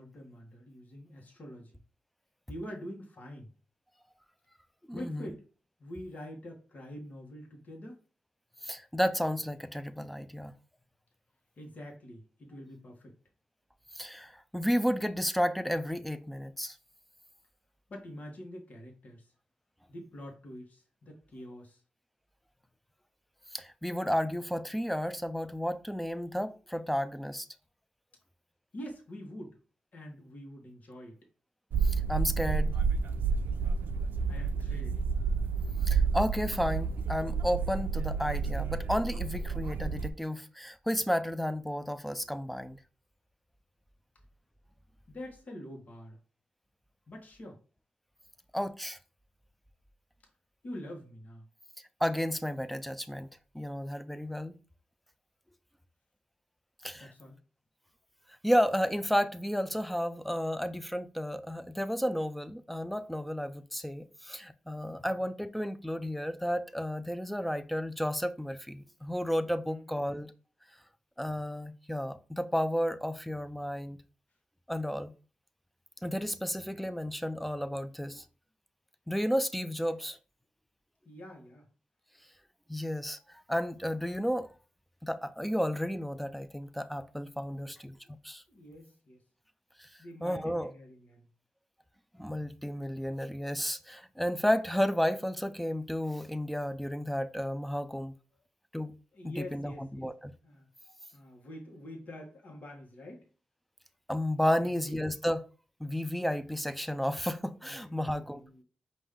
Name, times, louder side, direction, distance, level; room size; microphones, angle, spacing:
voice 1, 0.0-1.8 2.5-3.5 4.9-5.4 5.8-8.0 11.6-13.1 17.9-19.3 19.9-21.8 28.7-29.6 29.9-31.1 34.3-35.0 45.1-46.2 47.1-47.6 50.6-51.4 56.9-57.3 64.9-65.2 69.7-70.2 81.0-81.7 87.5-87.7 88.5-89.2 90.0-91.3 99.1-100.1 100.4-100.7 101.1-103.2 104.6-105.0 107.7-108.6, equal, 55° left, 1.3 m, -46 dB
voice 2, 4.9-5.3 8.6-10.5 13.9-16.8 23.5-27.5 31.8-32.7 35.8-42.8 48.5-49.0 52.0-53.3 53.5-54.5 56.8-57.1 58.4-70.3 71.2-74.0 74.7-75.1 76.0-78.2 79.1-80.2 82.7-84.5 85.0-88.4 89.8-89.9 90.2-90.7 92.1-98.1 98.7-98.9 99.2-100.3 104.1-105.5 105.8-108.4, equal, ahead, 0.4 m, -32 dB
sound 1, 31.7-40.1, right 5 dB, 85° right, 0.4 m, -30 dB
5.1 x 2.6 x 3.6 m
cardioid pair, 70°, 3 cm